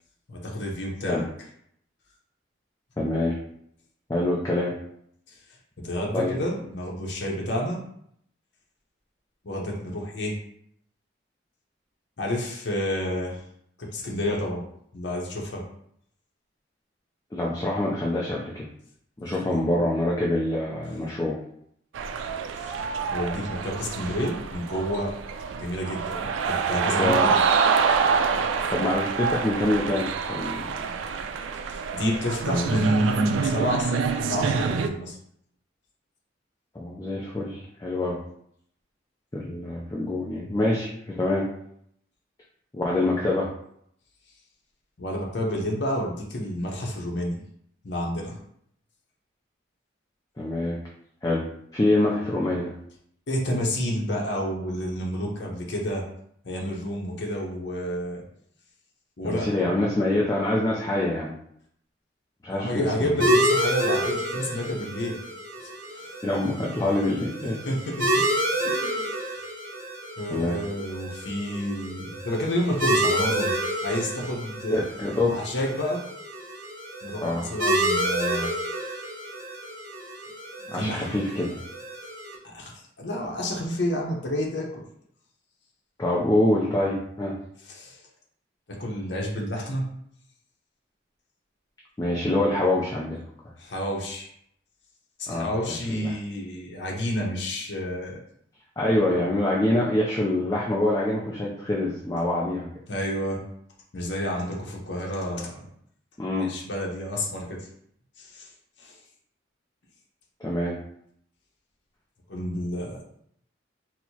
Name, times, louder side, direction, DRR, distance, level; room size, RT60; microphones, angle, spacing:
voice 1, 0.3-1.2 5.8-7.8 9.4-10.4 12.2-13.4 13.8-14.6 14.9-15.7 19.2-19.6 22.6-22.8 23.1-25.1 25.6-27.3 31.5-35.2 45.0-47.4 47.8-48.4 53.3-56.1 56.4-58.2 59.2-59.7 62.5-65.2 65.6-66.1 67.4-68.3 68.5-69.1 70.2-73.5 73.8-76.0 77.0-78.5 80.7-81.0 82.5-82.7 83.0-84.8 87.7-88.0 88.7-89.9 93.6-94.3 95.2-98.2 102.9-103.4 103.9-105.7 106.4-107.7 108.2-108.5 108.8-109.0 112.3-113.0, equal, 65° left, -2 dB, 0.7 m, -30 dB
voice 2, 3.0-3.4 4.1-4.8 6.1-6.4 17.3-18.7 19.2-21.4 27.0-27.3 28.7-30.9 32.5-32.7 36.7-38.2 39.3-41.5 42.7-43.5 50.4-50.8 51.2-51.5 51.7-52.7 59.2-61.3 62.4-63.1 66.2-67.6 70.3-70.6 74.7-75.3 77.2-77.5 80.7-81.6 86.0-87.4 92.0-93.2 95.3-95.5 95.9-96.1 98.8-102.7 106.2-106.5 110.4-110.8, left 1 dB, 20° left, -3 dB, 0.4 m, -25 dB
sound 1, 21.9-34.9, right 5 dB, 90° right, 0.3 m, -26 dB
sound 2, 63.2-82.3, right 1 dB, 45° right, 0.9 m, -29 dB
4.4 x 2.0 x 2.7 m, 0.69 s
head